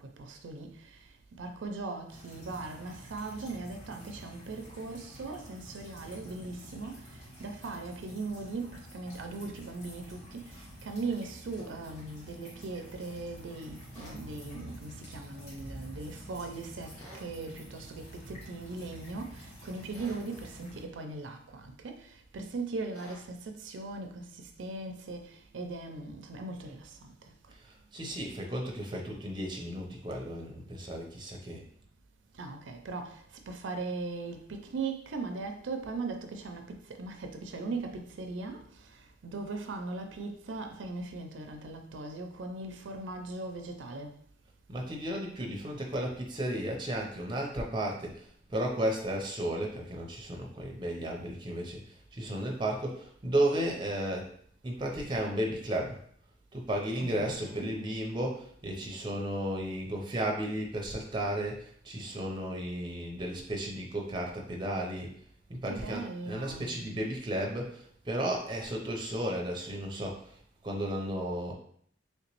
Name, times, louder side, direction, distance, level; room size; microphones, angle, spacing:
voice 1, 0.0-27.5 32.3-44.2 57.0-57.8 65.6-66.7, right 3 dB, 85° right, 0.4 m, -39 dB
sound 1, 2.1-20.8, equal, 35° left, 1.4 m, -49 dB
sound 2, 13.9-14.2 16.9-17.3 19.9-20.2 22.9-23.2, right 1 dB, 15° left, 1.2 m, -49 dB
voice 2, 27.5-31.6 44.7-54.3 54.6-56.0 56.5-65.1 65.5-71.5, right 1 dB, 25° right, 0.5 m, -34 dB
3.2 x 2.9 x 2.9 m
head